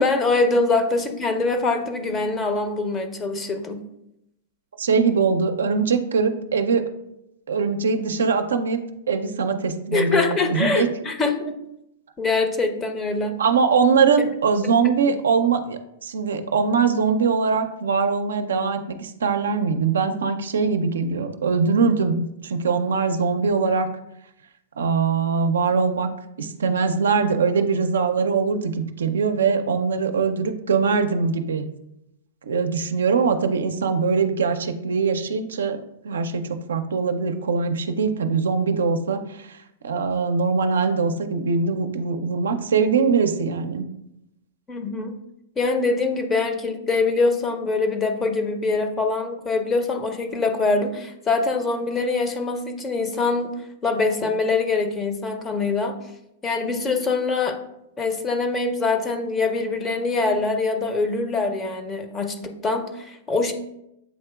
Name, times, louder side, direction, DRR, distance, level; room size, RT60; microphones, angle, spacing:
voice 1, 0.0-3.8 9.9-11.5 12.2-13.4 15.1-15.2 44.7-45.2 45.6-53.5 53.8-56.0 56.4-57.6 58.0-63.5, left 3 dB, 20° left, 7 dB, 0.6 m, -24 dB
voice 2, 4.8-6.8 7.5-8.8 9.1-10.9 13.4-23.9 24.8-26.1 26.4-31.7 32.5-35.8 36.0-39.6 39.8-43.9, right 5 dB, 80° right, 7 dB, 0.4 m, -22 dB
7.9 x 2.8 x 2.3 m, 0.84 s
hypercardioid pair, 115°, 0 cm